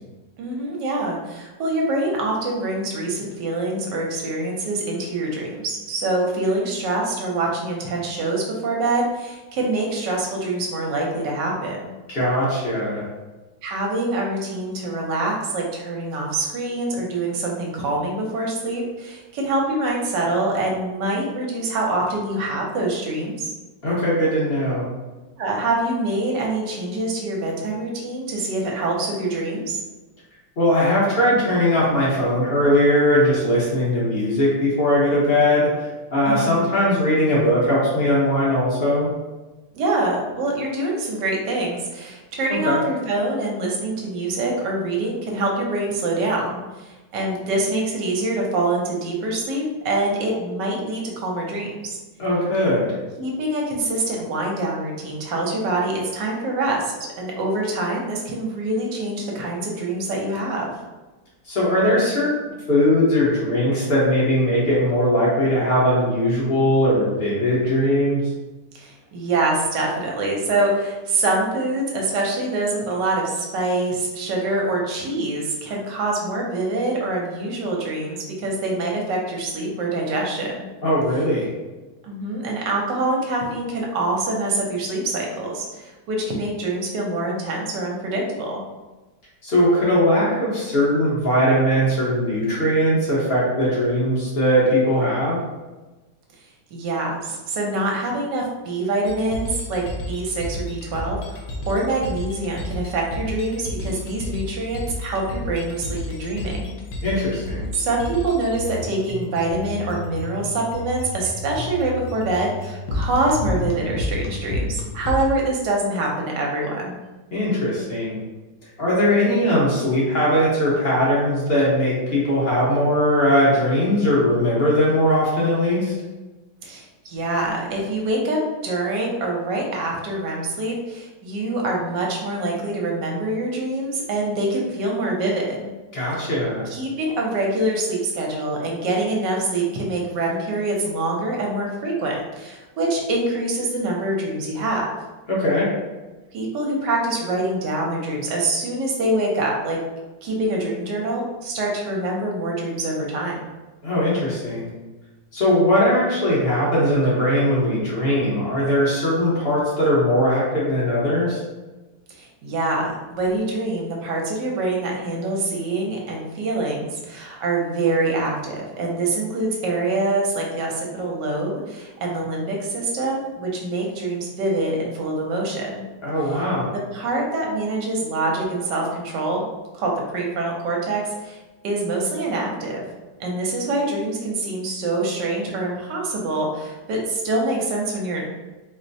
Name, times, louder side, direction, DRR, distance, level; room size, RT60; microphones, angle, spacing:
voice 1, 0.4-11.9 13.6-23.5 25.4-29.8 36.3-36.5 39.7-51.9 53.2-60.7 68.7-80.7 82.0-88.6 96.7-106.7 107.7-117.0 126.6-135.7 136.7-144.9 146.3-149.8 150.2-153.4 162.1-175.9 176.9-179.5 179.7-181.4 181.6-182.8 183.2-188.2, right 2 dB, 75° right, -1 dB, 1.3 m, -25 dB
voice 2, 12.1-13.1 23.8-24.8 30.6-39.1 42.5-42.8 52.2-52.9 61.5-62.4 62.7-68.2 80.8-81.5 89.4-95.4 107.0-107.7 117.3-118.2 118.8-125.9 135.9-136.7 145.3-145.7 153.8-154.7 155.3-161.4 176.0-176.7, equal, 40° left, -6 dB, 0.9 m, -20 dB
sound 1, 99.0-115.2, left 2 dB, 70° left, 0.9 m, -31 dB
4.4 x 2.1 x 2.6 m, 1.2 s
omnidirectional pair, 2.0 m